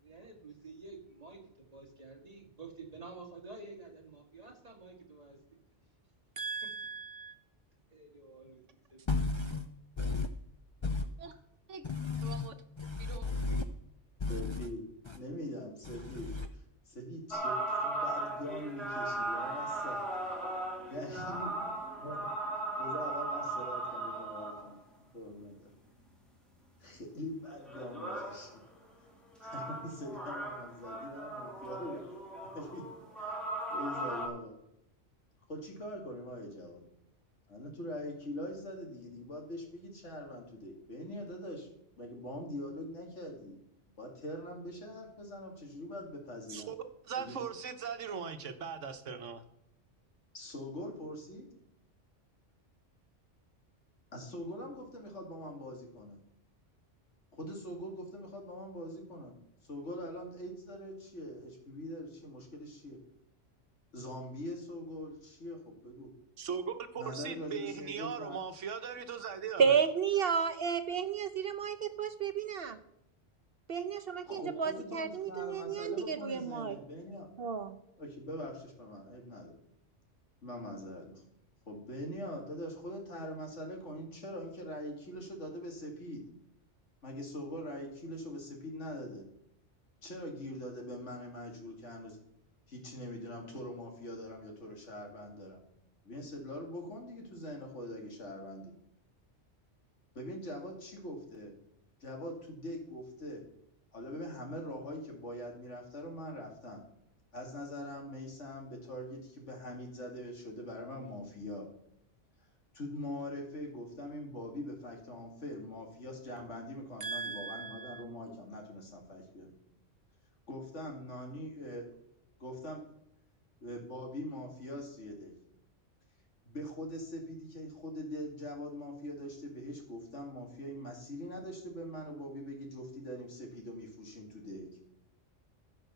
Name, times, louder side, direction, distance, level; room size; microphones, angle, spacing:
voice 1, 0.0-1.4 1.7-5.4 6.4-6.7 7.9-8.6 8.9-9.0, right 3 dB, 30° right, 2.3 m, -50 dB
voice 2, 6.4-7.3 69.6-72.8 73.7-76.8 77.4-77.8 117.0-118.0, right 6 dB, 55° right, 0.9 m, -32 dB
voice 3, 9.1-9.7 10.0-10.3 10.8-11.1 11.8-12.5 12.8-13.7 14.2-14.7 15.1-15.2 15.8-16.5, left 3 dB, 45° left, 0.3 m, -34 dB
voice 4, 12.2-12.5 13.0-13.3 46.5-46.8 47.0-49.4 66.4-69.8, right 7 dB, 80° right, 1.4 m, -39 dB
voice 5, 14.3-14.9 15.1-20.4 20.9-21.5 22.0-22.2 22.8-24.8 25.1-25.7 26.8-28.6 29.4-32.0 32.5-32.9 33.2-33.4 33.7-34.6 35.5-36.8 37.5-41.7 42.0-43.6 44.0-46.7 47.2-47.4 50.3-51.5 54.1-56.2 57.4-59.4 59.6-63.0 63.9-66.1 67.0-68.4 74.2-77.3 78.0-79.5 80.4-81.2 81.7-86.2 87.0-89.3 90.0-92.2 92.7-95.6 96.0-98.7 100.1-101.5 102.0-103.4 103.9-106.8 107.3-111.7 112.7-119.5 120.5-121.9 122.4-122.8 123.6-125.3 126.5-134.7, left 1 dB, 75° left, 2.6 m, -43 dB
sound 1, 17.3-24.7 27.5-28.5 29.4-34.3, right 1 dB, ahead, 2.7 m, -37 dB
14.5 x 5.4 x 6.8 m
omnidirectional pair, 1.2 m